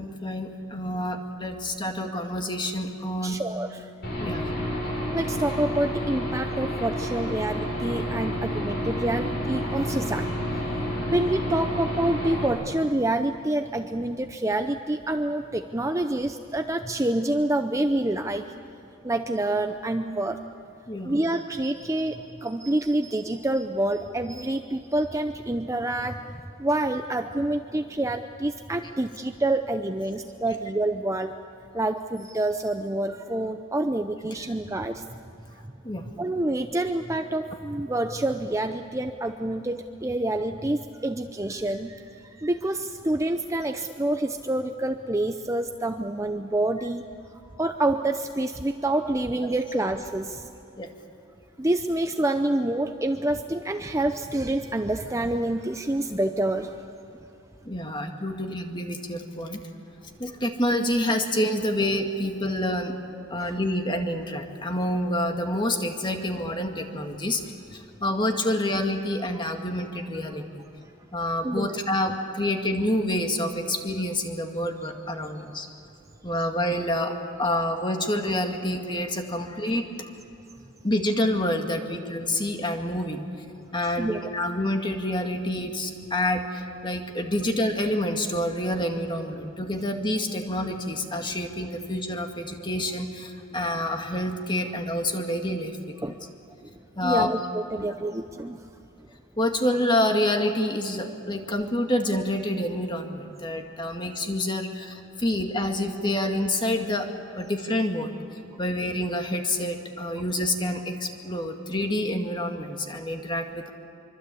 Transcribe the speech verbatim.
Fine. Uh, let's start our conversation on. Sure. Yeah. Let's talk about the impact of virtual reality and augmented reality on society. When we talk about the virtual reality and augmented reality are new technologies that are changing the way we live, like learn and work. Yeah. We are creating a completely digital world. Every people can interact while augmented realities add digital elements to the real world, like filters on your phone or navigation guides. Yeah. One major impact of virtual reality and augmented reality is education because students can explore historical places, the human body, or outer space without leaving their classes. Yeah. This makes learning more interesting and helps students understanding in things better. Yeah, I totally agree with your point. Like technology has changed the way people learn, uh, live, and interact. Among uh, the most exciting modern technologies, uh, virtual reality and augmented reality. Uh, both have created new ways of experiencing the world wa- around us. Uh, while uh, uh, virtual reality creates a complete digital world that we can see and move in, and in Yeah. augmented reality it's add like uh, digital elements to our real environment. Together these technologies are shaping the future of education, uh, healthcare, and also daily life, we can say. Yeah, I uh, totally agree with you. Virtual uh, reality is uh, like computer generated environment that uh, makes user feel as if they are inside the a different world. By wearing a headset, uh, users can explore three D environments and interact with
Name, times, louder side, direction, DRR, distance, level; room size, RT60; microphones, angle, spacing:
voice 1, 0.0-3.4 4.2-4.5 10.9-11.1 20.9-21.2 35.8-36.1 50.8-50.9 57.7-59.6 60.2-62.9 63.3-67.4 67.7-70.6 71.1-75.7 76.2-80.1 80.8-83.3 83.7-95.8 96.0-96.2 97.0-97.3 97.7-97.8 99.4-107.1 107.3-108.2 108.6-113.7, left 1 dB, 20° left, 4 dB, 2.0 m, -27 dB
voice 2, 3.2-3.9 5.1-10.6 11.1-18.5 19.0-20.4 21.0-26.2 26.6-31.4 31.7-35.0 36.2-42.0 42.4-47.0 47.6-50.5 51.6-56.8 63.4-63.5 71.4-71.8 84.0-84.2 96.0-96.2 97.0-98.6, right 1 dB, 15° right, 7 dB, 0.6 m, -27 dB
Aircraft / Engine, 4.0-12.5, equal, 50° left, 7.9 m, -29 dB
25.0 x 24.5 x 8.4 m, 2.7 s
head